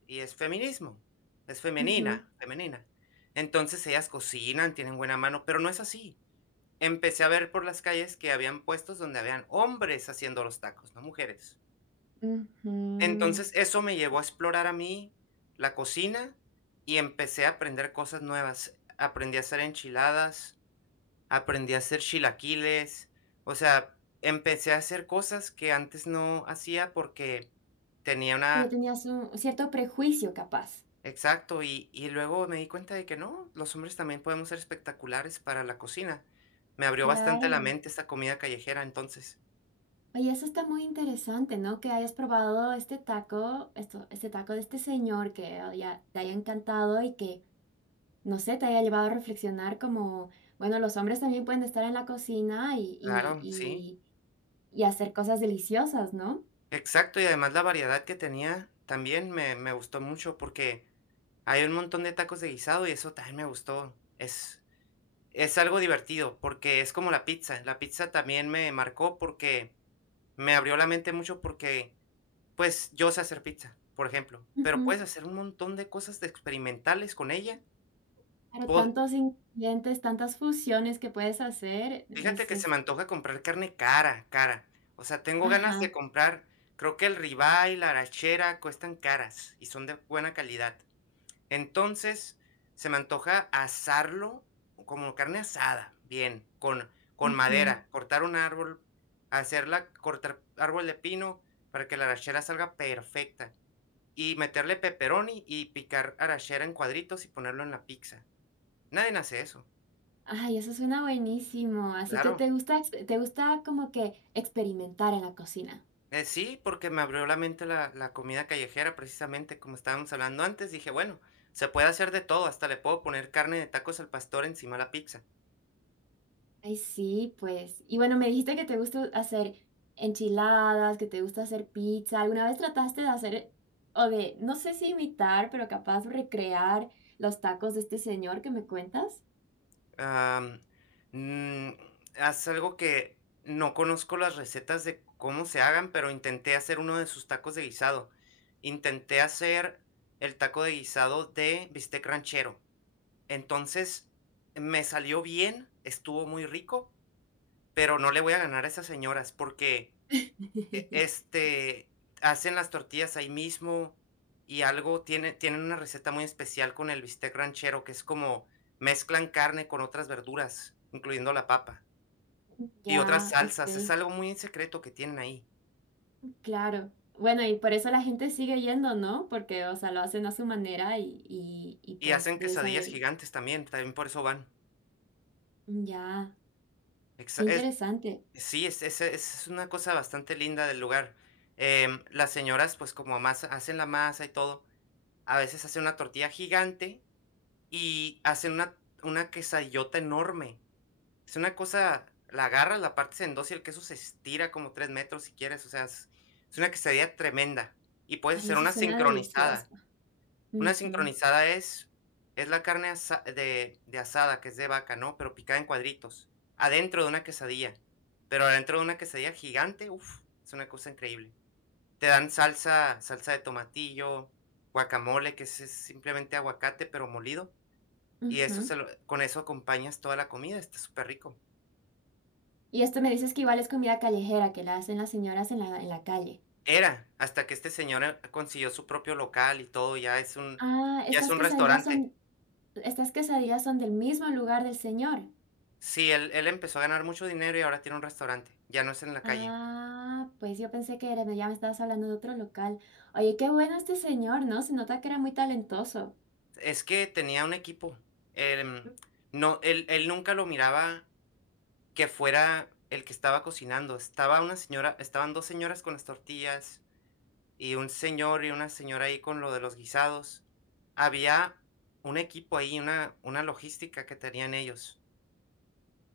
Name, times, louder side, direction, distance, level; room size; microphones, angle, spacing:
voice 1, 0.1-0.9 1.5-2.8 3.4-6.1 6.8-11.4 13.0-15.1 15.6-16.3 16.9-18.7 19.0-20.5 21.3-23.0 23.5-23.9 24.2-27.4 28.1-28.6 31.0-36.2 36.8-39.3 53.0-53.8 56.7-60.8 61.5-63.9 64.2-64.5 65.3-69.7 70.4-71.9 72.6-73.7 74.0-74.4 74.6-77.6 78.7-78.9 82.2-84.6 85.0-86.4 86.8-90.7 91.5-92.3 92.8-94.4 94.9-96.9 97.2-98.8 99.3-101.4 101.7-103.5 104.2-108.1 108.9-109.5 112.1-112.4 116.1-121.2 121.6-125.2 140.0-140.6 141.1-141.9 142.1-143.1 143.4-148.0 148.6-149.8 150.2-152.5 153.3-154.0 154.6-156.9 157.8-159.8 160.7-161.8 162.2-163.9 164.5-168.4 168.8-170.7 171.0-171.8 172.9-175.4 182.0-184.4 187.3-187.6 188.4-191.1 191.6-194.6 195.3-197.0 197.7-198.7 199.0-200.5 201.3-202.0 202.3-206.0 206.5-207.7 208.1-209.6 210.6-211.8 212.4-216.0 216.6-217.7 218.3-220.2 220.5-221.3 222.0-224.3 224.7-227.5 228.3-231.2 236.7-240.6 241.1-242.0 245.8-248.4 248.7-249.5 256.6-258.0 258.4-258.9 259.3-261.0 262.0-262.7 262.9-266.7 267.6-270.4 271.0-271.5 272.0-274.9, left 7 dB, 70° left, 0.4 m, -30 dB
voice 2, 1.8-2.2 12.2-13.4 28.5-30.8 37.0-37.7 40.1-47.4 48.2-50.3 50.6-54.0 54.7-56.4 74.6-74.9 78.5-79.3 79.5-82.6 85.4-85.9 97.2-97.7 110.3-115.8 126.6-129.6 130.0-133.5 133.9-136.9 137.2-139.1 160.1-161.0 172.6-173.9 176.2-176.9 177.2-182.9 185.7-186.3 187.4-188.2 208.4-209.6 210.5-211.1 228.2-228.7 232.7-236.4 240.6-242.1 242.8-245.3 249.2-256.1, right 1 dB, 65° right, 0.6 m, -31 dB
3.2 x 2.2 x 2.6 m
head